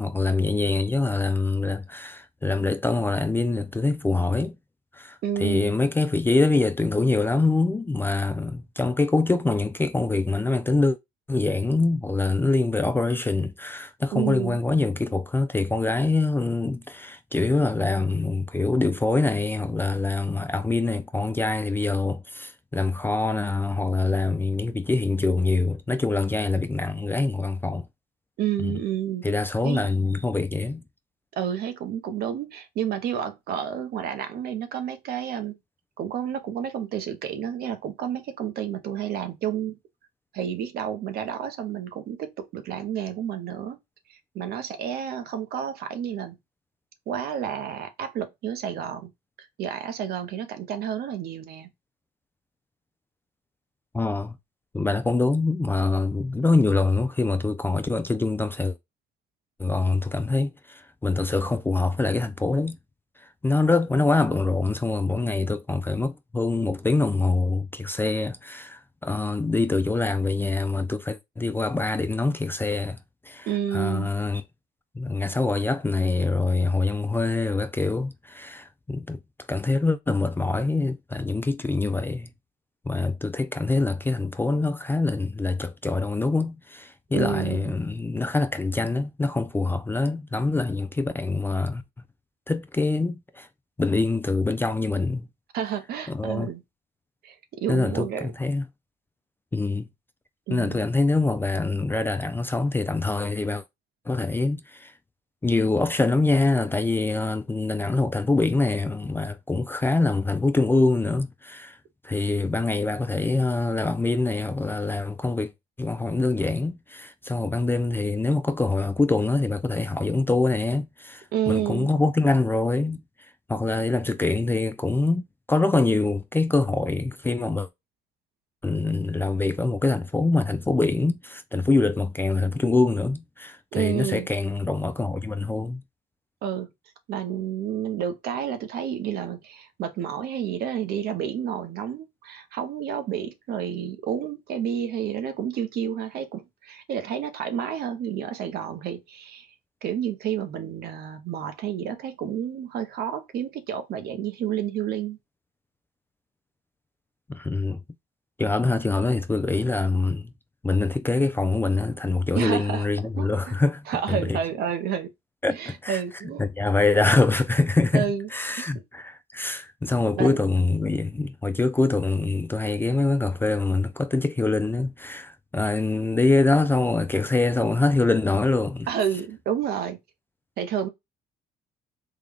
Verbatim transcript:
hoặc là làm nhẹ nhàng chắc là làm làm làm lễ tân hoặc là admin là tôi thấy phù hợp ấy. Thì Ừm. mấy cái vị trí đó bây giờ tuyển thủ nhiều lắm, mà trong cái cấu trúc mà những cái công việc mà nó mang tính đơn giản hoặc là nó liên về operation, nó không có liên Ừm. quan quá nhiều kỹ thuật á, thì con gái ừm, chủ yếu là làm kiểu điều phối này hoặc là làm admin này, còn con trai thì bây giờ làm kho nè, hoặc là làm những vị trí hiện trường nhiều. Nói chung là con trai là việc nặng, gái ngồi văn phòng. Ừ. Ừm, ừm, Thì đa số là thấy những công việc vậy á. ừ, thấy cũng cũng đúng. Nhưng mà thí dụ ở ở ngoài Đà Nẵng đi, nó có mấy cái, ờm, cũng có nó cũng có mấy công ty sự kiện á, nghĩa là cũng có mấy cái công ty mà tôi hay làm chung, thì biết đâu mình ra đó xong mình cũng tiếp tục được làm nghề của mình nữa, mà nó sẽ không có phải như là quá là áp lực như ở Sài Gòn. Giờ ở Sài Gòn thì nó cạnh tranh hơn rất là nhiều nè. Ờ, bà nói cũng đúng, mà rất nhiều lần lúc khi mà tôi còn ở trên, trên trung tâm Sài Gòn, tôi cảm thấy mình thật sự không phù hợp với lại cái thành phố đấy. Nó rất nó quá là bận rộn, xong rồi mỗi ngày tôi còn phải mất hơn một tiếng đồng hồ kẹt xe, ờ, đi từ chỗ làm về nhà mà tôi phải đi qua ba điểm nóng kẹt xe. Ừm. uh, ngã sáu Gò Vấp này rồi Hồ Văn Huê rồi các kiểu. Tôi cảm thấy rất là mệt mỏi là những cái chuyện như vậy, mà tôi thấy cảm thấy là cái thành phố nó khá là là chật chội đông đúc á. Với lại Ừm. nó khá là cạnh tranh á, nó không phù hợp lắm lắm là những cái bạn mà thích cái bình yên từ bên trong như mình. ờ, Ừ, Nên là tôi cảm thấy ừ. Nên là ừm. tôi cảm thấy nếu mà bạn ra Đà Nẵng sống thì tạm thời thì bạn có thể nhiều option lắm nha, tại vì ờ, Đà Nẵng là một thành phố biển này, mà cũng khá là một thành phố trung ương nữa. Thì ban ngày bạn có thể ờ, làm admin này hoặc là làm công việc văn phòng đơn giản, xong rồi ban đêm thì nếu mà có cơ hội ở cuối tuần đó, thì bạn có thể họ dẫn tour này, mình cũng Ừm. có vốn tiếng Anh rồi, hoặc là đi làm sự kiện thì cũng có rất là nhiều cái cơ hội khi mà mình mình làm việc ở một cái thành phố mà thành phố biển, thành phố du lịch, mà càng là thành phố trung ương nữa, thì nó sẽ Ừm. càng rộng mở cơ hội cho mình hơn. Ừ, mà được cái là tôi thấy ví dụ như là mệt mỏi hay gì đó thì đi ra biển ngồi ngóng hóng gió biển rồi uống chai bia hay gì đó nó cũng chill chill ha, thấy cũng ý là thấy nó thoải mái hơn. Ví dụ như ở Sài Gòn thì, kiểu như, khi mà mình, ờ, mệt hay gì đó thấy cũng hơi khó kiếm cái chỗ mà dạng như healing, healing. Ừm, trường hợp đó trường hợp đó thì tôi nghĩ là mình nên thiết kế cái phòng của mình á, thành một chỗ healing riêng của mình luôn. Tại Ừ, vì ừ, ừ, ừ, ừ, nhà vậy đâu. ừ, Xong rồi cuối mà tuần, hồi trước cuối tuần tôi hay ghé mấy quán cà phê mà mình có tính chất healing á. Rồi đi ở đó xong rồi kẹt xe, xong rồi hết healing nổi luôn. ừ, đúng rồi, thì thường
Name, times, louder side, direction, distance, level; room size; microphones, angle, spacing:
voice 1, 0.0-4.6 4.9-11.0 11.3-27.9 28.6-28.8 29.2-30.8 53.9-54.4 54.7-58.8 59.6-62.8 63.2-73.0 73.3-74.4 75.0-79.2 79.5-82.3 82.9-91.8 92.5-93.5 93.8-95.3 96.1-96.5 97.7-98.6 99.5-99.9 100.5-103.6 104.1-104.9 105.4-111.8 112.0-115.5 115.8-127.7 128.6-135.8 157.3-157.8 158.4-160.3 160.6-164.4 165.4-166.0 166.4-168.1 168.3-178.9, left 3 dB, 15° left, 0.3 m, -24 dB
voice 2, 5.2-5.8 14.1-14.6 28.4-29.2 29.6-29.9 31.3-35.5 36.0-39.8 40.3-43.8 44.1-46.4 47.1-49.1 49.4-51.7 73.5-74.1 87.1-87.7 95.5-96.6 97.2-98.3 100.5-100.8 121.3-121.9 133.7-134.3 136.4-136.7 137.1-149.5 149.8-155.2 162.3-162.9 163.2-163.5 163.9-165.1 165.5-166.4 167.9-168.3 168.6-168.7 170.1-170.4 178.9-180.0 180.6-180.9, right 9 dB, 65° right, 0.8 m, -30 dB
3.7 x 2.3 x 3.4 m
cardioid pair, 110°, 17 cm